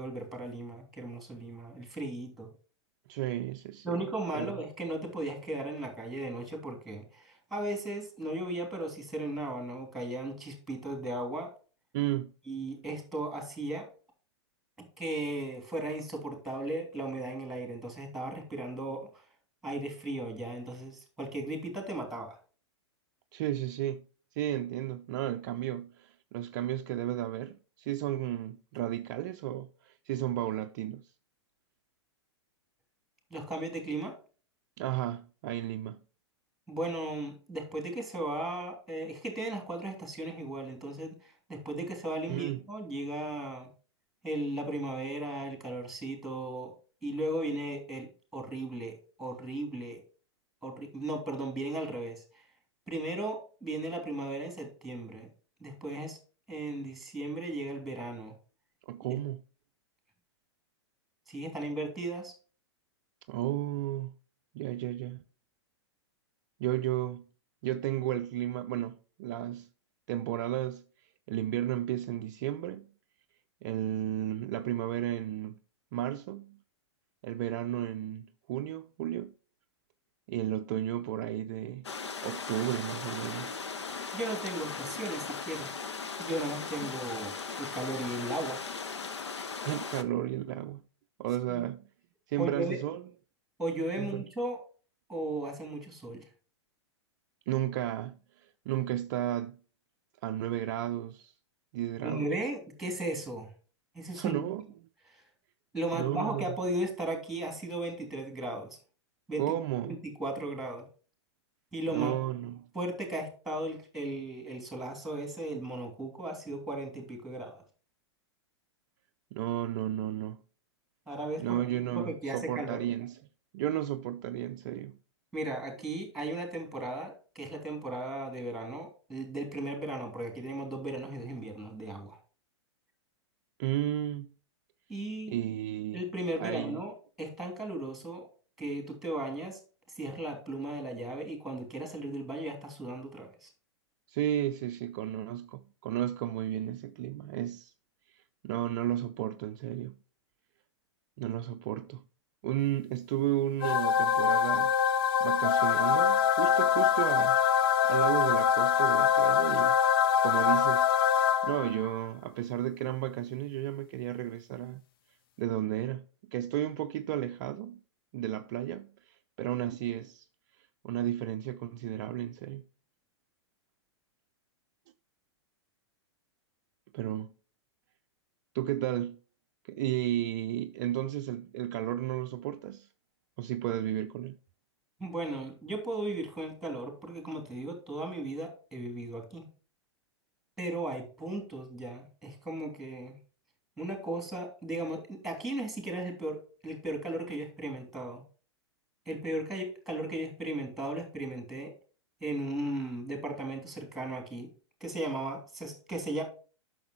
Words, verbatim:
volver para Lima, qué hermoso Lima, el friito. Sí, sí, Lo sí. único malo es que no te podías quedar en la calle de noche porque a veces no llovía, pero sí serenaba, ¿no? Caían chispitos de agua Mm, y esto hacía que fuera insoportable la humedad en el aire. Entonces estaba respirando aire frío ya, entonces cualquier gripita te mataba. sí, sí, sí. Sí, entiendo. No, el cambio, los cambios que debe de haber, ¿sí son radicales o sí son paulatinos? Los cambios de clima, Ajá, ahí en Lima. bueno, después de que se va, eh, es que tienen las cuatro estaciones igual, entonces después de que se va el Mm, invierno llega el- la primavera, el calorcito y luego viene el horrible, horrible, horrible, no, perdón, vienen al revés. Primero viene la primavera en septiembre, después en diciembre llega el verano. ¿o ¿cómo? Sí, están invertidas. Oh, ya, ya, ya. Yo, yo, yo tengo el clima, bueno, las temporadas, el invierno empieza en diciembre, el- la primavera en marzo, el verano en junio, julio, y el otoño por ahí de octubre más o menos. Yo no tengo estaciones siquiera. Yo nada más tengo el calor y el agua. El calor y el agua. O Sí. sea, O siempre hace llueve, sol, o llueve siempre. mucho o hace mucho sol. Nunca, nunca está a nueve grados, diez grados. ¿Nueve? ¿Qué es eso? Eso es un... No, Lo más bajo que ha no. podido estar aquí ha sido veintitrés grados. veintitrés, ¿Cómo? veinticuatro grados. Y lo más No, no. fuerte que ha estado el, el, el solazo ese, el monocuco, ha sido cuarenta y pico de grados. No, no, no, no. Ahora ves por No, qué yo digo que no aquí hace soportaría calor. en serio. Yo no soportaría en serio. Mira, aquí hay una temporada que es la temporada de verano, del del primer verano, porque aquí tenemos dos veranos y dos inviernos de agua. Mm, Y el y primer ahí, verano es tan caluroso que tú te bañas, cierras la pluma de la llave y cuando quieras salir del baño ya estás sudando otra vez. sí, sí, sí, conozco. Conozco muy bien ese clima. Es, no, no lo soporto en serio. No lo soporto. Un, estuve una temporada vacacionando justo, justo a- al lado de la costa de la playa y como dices, no, yo, a pesar de que eran vacaciones, yo ya me quería regresar a de donde era. Que estoy un poquito alejado de la playa, pero aún así es una diferencia considerable, en serio. Pero, ¿tú qué tal? ¿Y entonces el, el calor no lo soportas? ¿O sí puedes vivir con él? Bueno, yo puedo vivir con el calor porque como te digo, toda mi vida he vivido aquí. Pero hay puntos ya. Es como que una cosa, digamos, aquí no es siquiera el peor, el peor calor que yo he experimentado. El peor ca- calor que yo he experimentado lo experimenté en un departamento cercano aquí que se llamaba, se- que se llama,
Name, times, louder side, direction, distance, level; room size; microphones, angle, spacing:
voice 1, 0.0-2.5 3.8-11.5 12.5-13.9 14.8-19.2 19.6-22.3 33.3-34.2 36.7-43.7 44.2-46.7 47.0-50.0 50.6-52.4 52.9-55.3 55.6-56.2 56.5-58.3 59.1-59.2 61.3-62.3 83.9-85.7 86.2-88.6 91.5-91.6 92.4-92.8 93.6-94.6 95.1-96.2 102.0-103.5 103.9-104.4 105.1-105.2 105.7-108.8 109.3-109.5 110.0-110.9 111.7-112.2 112.7-117.6 121.1-122.8 125.3-132.2 134.9-135.4 135.9-138.3 138.6-139.6 139.9-143.5 185.0-189.4 190.6-193.2 193.8-198.2 199.1-201.7 202.2-204.5 204.8-206.2, right 1 dB, ahead, 2.9 m, -36 dB
voice 2, 3.1-4.1 4.3-4.5 11.9-12.3 23.3-24.0 24.3-31.1 34.8-36.0 42.3-42.6 58.9-59.4 63.3-64.1 64.5-65.2 66.6-67.2 67.6-69.7 70.1-70.8 71.3-72.9 73.6-75.6 75.9-76.6 77.2-79.3 80.3-81.8 82.2-83.5 86.8-86.9 89.6-90.8 91.2-91.9 92.3-93.0 94.0-94.2 97.5-99.6 100.2-101.3 101.7-102.3 104.2-104.6 105.9-106.5 109.4-110.0 111.9-112.7 119.3-120.4 121.4-123.2 123.5-125.0 133.6-134.3 135.3-136.0 136.4-136.8 144.1-147.7 148.1-150.0 151.2-152.0 152.4-154.7 155.2-159.8 160.2-160.9 161.4-164.8 165.4-167.8 168.1-170.3 170.8-172.6 176.9-177.3 178.5-179.2 179.6-182.9 183.4-184.4, right 13 dB, 40° right, 0.5 m, -33 dB
sound 1, 81.8-90.0, left 5 dB, 70° left, 1.0 m, -38 dB
sound 2, 153.6-161.9, left 8 dB, 50° left, 0.6 m, -24 dB
10.5 x 6.4 x 3.1 m
figure-of-eight pair, 100°, 15 cm